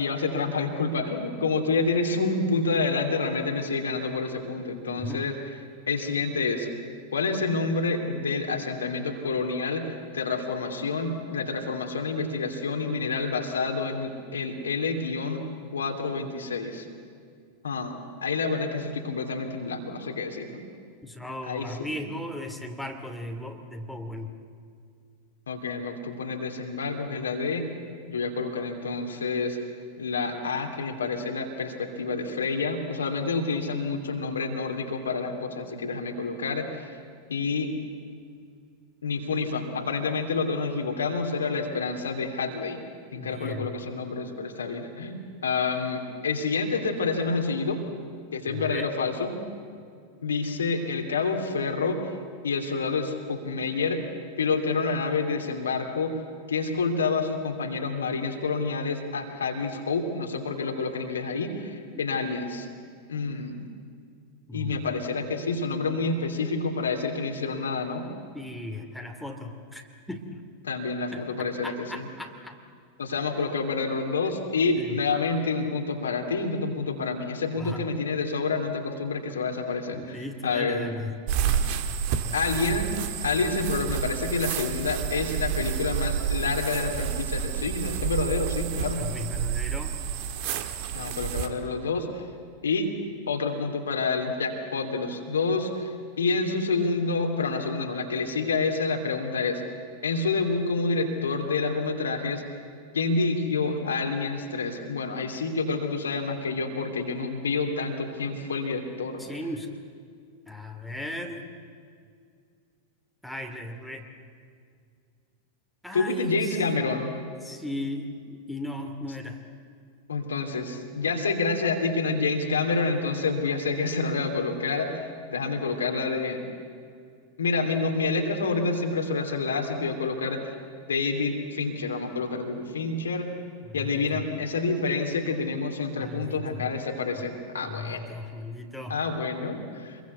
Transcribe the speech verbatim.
y va a ser trampa, disculpa. Como tú ya tienes un punto de adelante, realmente me sigues ganando por ese punto. Entonces, el siguiente es, ¿cuál es el nombre del asentamiento colonial terraformación, la terraformación e investigación mineral basado en el L cuatrocientos veintiséis? Ah, ahí la verdad es que estoy completamente en blanco, no sé qué decir. Yo arriesgo desembarco de, de Bowen. Ok, tú pones desembarco en la D, yo voy a colocar entonces la A, que me parece la perspectiva de Freya. Usualmente utilizan muchos nombres nórdicos para las cosas, así que déjame colocar. Y ni fu ni fa. Aparentemente los dos nos equivocamos, era la esperanza de Hathaway. Encargo de colocación no, pero eso está bien. Um, el siguiente te parece más sencillo, que es el verdadero o falso. Dice el cabo Ferro y el soldado Spockmeyer pilotearon la nave de desembarco que escoltaba a sus compañeros marines coloniales a Hadley's Hope, no sé por qué lo coloqué en inglés ahí, en Aliens. Mm. Y me pareciera que sí, son nombres muy específicos para decir que no hicieron nada, ¿no? Y está la foto. También la foto parece que sí. Entonces vamos a colocar perdieron dos y nuevamente un punto para ti y un punto para mí. Ese punto que me tiene de sobra, no te acostumbres que se va a desaparecer. Listo. Alguien, alguien se pero me parece que la segunda es la película más larga de la franquicia. Sí, es verdadero, sí, claro. Es verdadero. Vamos a colocar los dos y otro punto para el jackpot de los dos. Y en su segundo, pero no, segundo, no, la que le sigue a esa, la pregunta es, en su debut como director de largometrajes, ¿quién dirigió Aliens tres? Bueno, ahí sí yo creo que tú sabes más que yo porque yo no veo tanto quién fue el director. James. A ver. Tyler, re. ¿Tú viste James Cameron? Sí, y no, no era. Entonces, ya sé gracias a ti que no es James Cameron, entonces voy a hacer que se lo voy a colocar. Déjame colocarla de... Mira, mi, mi elenco favorito siempre suele ser la A, así que voy a colocar David Fincher. Vamos a colocar Fincher. Y adivina, esa diferencia que tenemos entre puntos acá desaparece. Ah, bueno. Ah, bueno.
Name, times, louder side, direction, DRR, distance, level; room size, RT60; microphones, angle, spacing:
voice 1, 0.0-5.4 5.9-6.7 7.1-15.4 15.7-16.8 17.6-17.9 18.2-20.6 21.4-21.9 25.5-27.7 28.1-29.6 30.0-37.0 37.3-37.7 39.0-42.8 43.1-47.8 48.3-49.4 50.2-52.0 52.4-54.0 54.4-56.1 56.5-62.7 63.1-63.6 64.5-68.1 70.7-72.0 73.0-80.9 82.3-89.1 90.9-92.2 92.6-92.9 93.3-99.6 100.0-102.4 102.9-109.2 115.9-117.1 120.1-126.4 127.4-130.5 130.9-133.3 133.7-138.0 138.9-140.0, left 4 dB, 70° left, 3 dB, 2.9 m, -28 dB
voice 2, 5.0-5.4 21.0-24.3 43.1-43.7 48.5-48.9 61.9-62.0 64.5-64.8 68.3-70.4 71.1-72.6 74.8-75.0 77.5-77.9 79.9-81.2 89.0-90.0 109.2-109.7 110.5-111.5 113.2-114.1 115.8-116.5 117.4-119.5 133.6-134.3 136.0-136.7 137.1-137.2 137.6-139.0, left 1 dB, ahead, 2 dB, 2.6 m, -37 dB
sound 1, 81.3-91.5, right 8 dB, 45° right, 1.9 m, -29 dB
26.5 x 22.0 x 8.3 m, 2.2 s
figure-of-eight pair, 90°, 0 cm